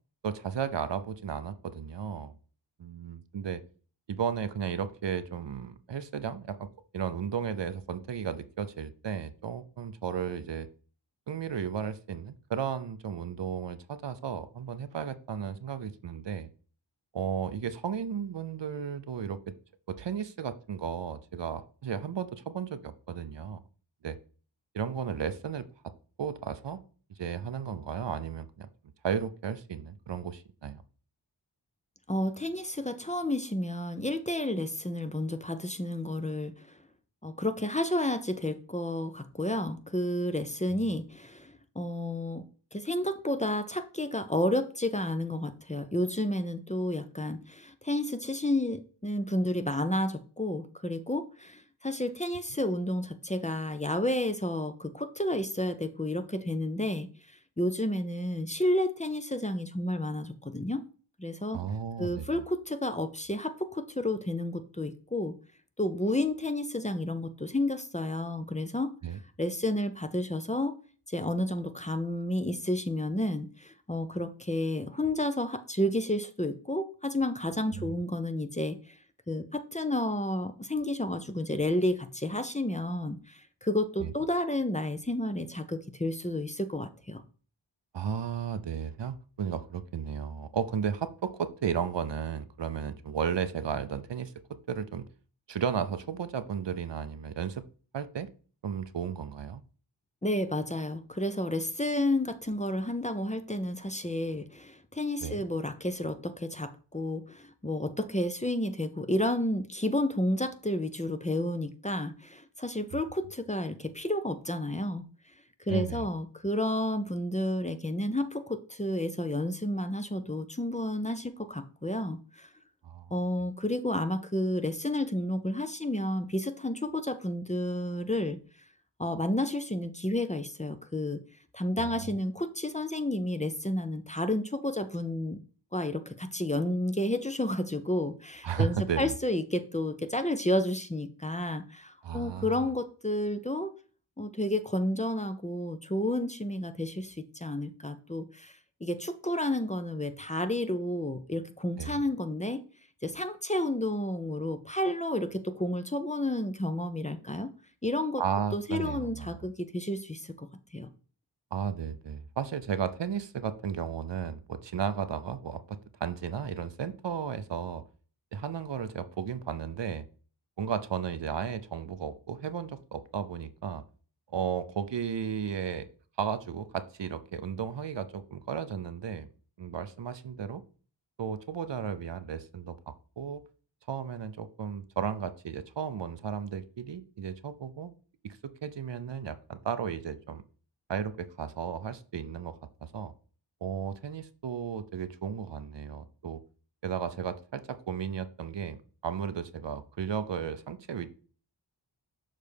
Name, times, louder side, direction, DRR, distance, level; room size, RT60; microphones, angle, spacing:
voice 1, 0.2-2.3 2.8-3.6 4.1-6.7 6.9-10.7 11.3-16.5 17.1-19.5 19.9-23.6 24.0-24.2 24.7-25.9 26.2-26.8 27.2-28.7 29.0-30.8 61.5-62.4 69.0-69.2 77.7-77.9 84.0-84.1 87.9-95.1 95.5-97.6 97.9-98.3 98.6-99.6 105.2-105.4 115.7-116.1 122.8-123.1 131.8-132.2 138.4-139.1 142.0-142.7 151.8-152.0 158.2-159.4 161.5-167.8 168.3-170.0 170.6-173.8 174.3-175.9 176.2-179.3 179.6-180.6 181.2-183.4 183.9-187.9 188.2-190.4 190.9-193.1 193.6-196.4 196.8-201.1, right 7 dB, 65° right, 13 dB, 0.6 m, -34 dB
voice 2, 32.1-36.8 37.2-42.4 42.7-57.1 57.6-60.8 61.2-61.6 62.0-65.4 65.8-68.9 69.4-70.7 71.1-79.0 79.3-87.2 100.2-115.0 115.6-122.5 123.1-128.4 129.0-131.2 131.5-135.4 135.7-143.7 144.2-152.6 153.0-157.5 157.8-158.2 158.5-160.5 160.7-160.9, left 1 dB, 15° left, 9 dB, 0.6 m, -31 dB
6.6 x 3.3 x 5.1 m, 0.39 s
wide cardioid pair, 50°, 46 cm